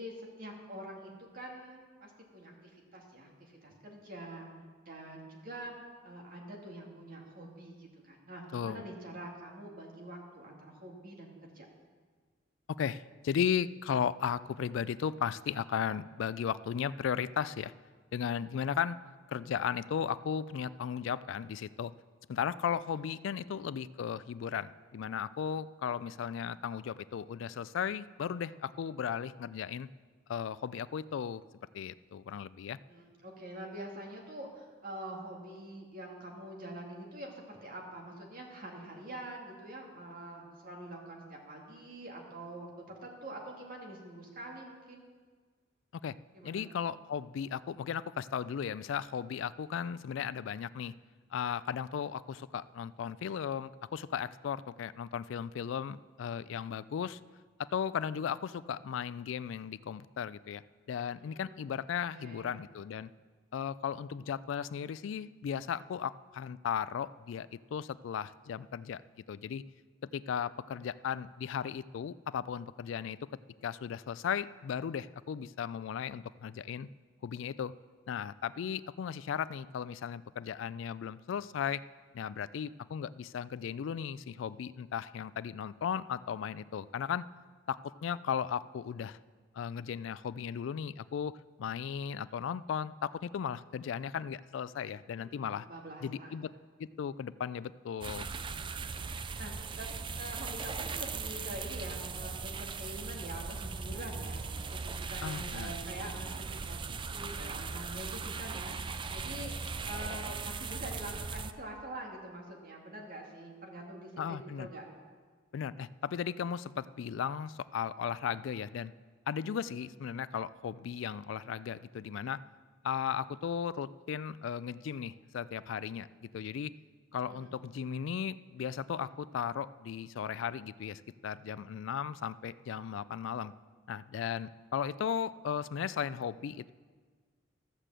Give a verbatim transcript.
Setiap orang itu kan pasti punya aktivitas ya, aktivitas kerja dan juga, eee, ada tuh yang punya hobi gitu kan. Nah, gimana Betul. nih cara kamu bagi waktu antara hobi dan kerja? Oke, jadi kalau aku pribadi tuh pasti akan bagi waktunya prioritas ya, dengan gimana kan kerjaan itu aku punya tanggung jawab kan di situ. Sementara kalau hobi kan itu lebih ke hiburan, di mana aku kalau misalnya tanggung jawab itu udah selesai, baru deh aku beralih ngerjain, eee, hobi aku itu, seperti itu kurang lebih ya. Mmm, oke. Nah, biasanya tuh, eee, hobi yang kamu jalanin itu yang seperti apa? Maksudnya hari-harian gitu ya, eee, selalu dilakukan setiap pagi atau waktu tertentu atau gimana nih, seminggu sekali mungkin? Oke, jadi Gimana? kalau hobi aku mungkin aku kasih tahu dulu ya, misal hobi aku kan sebenarnya ada banyak nih, eee, kadang tuh aku suka nonton film, aku suka explore tuh kayak nonton film-film, eee, yang bagus, atau kadang juga aku suka main game yang di komputer gitu ya. Dan ini kan ibaratnya Oke. hiburan gitu dan, eee, kalau untuk jadwal sendiri sih biasa aku akan taruh dia itu setelah jam kerja gitu. Jadi ketika pekerjaan di hari itu, apapun pekerjaannya itu ketika sudah selesai, baru deh aku bisa memulai untuk ngerjain hobinya itu. Nah, tapi aku ngasih syarat nih, kalau misalnya pekerjaannya belum selesai, nah berarti aku nggak bisa kerjain dulu nih si hobi, entah yang tadi nonton atau main itu. Karena kan takutnya kalau aku udah, eee, ngerjain hobinya dulu nih, aku main atau nonton, takutnya itu malah kerjaannya kan nggak selesai ya, dan nanti malah jadi Kebablasan. ribet gitu ke depannya, betul. Nah, tet eee, hobi kamu tuh lebih ke ini ya, eee, entertainment ya atau hiburan ya? Atau bukan yang, eee, kayak, eee, musik-musik atau musik bukan ya? Jadi, eee, masih bisa dilakukan di sela-sela gitu maksudnya, bener nggak sih? Tergantung Heeh, disiplin bener. bener nggak? Benar. Eh, tapi tadi kamu sempat bilang soal olahraga ya, dan ada juga sih sebenarnya kalau hobi yang olahraga gitu, di mana, eee, aku tuh rutin, eee, nge-gym nih setiap harinya gitu. Jadi kalau Mhm. untuk gym ini biasa tuh aku taruh di sore hari gitu ya, sekitar jam enam sampai jam delapan malam. Nah, dan kalau itu, eee, sebenarnya selain hobi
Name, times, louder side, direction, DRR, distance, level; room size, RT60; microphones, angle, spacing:
voice 1, 0.0-4.5 4.9-5.8 6.0-11.7 23.2-23.4 32.9-45.1 46.3-46.6 61.2-61.6 62.1-62.5 78.6-78.8 95.2-96.4 98.8-99.1 99.4-104.4 104.7-114.8 127.2-127.5, right 1 dB, 45° right, 0 dB, 2.2 m, -45 dB
voice 2, 8.5-8.9 12.8-17.7 18.1-19.0 19.3-21.9 22.3-29.9 30.3-31.4 31.7-32.8 46.0-46.2 46.4-50.9 51.3-57.2 57.6-60.6 60.9-63.1 63.5-69.0 69.3-69.6 70.1-73.2 73.6-76.9 77.2-77.7 78.1-81.8 82.1-87.3 87.7-89.2 89.5-91.3 91.6-95.7 96.0-96.5 96.8-98.3 105.2-105.7 114.2-114.7 115.5-118.9 119.3-122.4 122.8-126.7 127.1-133.5 133.9-136.7, left 8 dB, 70° left, 18 dB, 0.3 m, -36 dB
sound 1, 98.0-111.5, right 4 dB, 25° right, 0.4 m, -39 dB
13.0 x 6.7 x 7.5 m, 1.5 s
head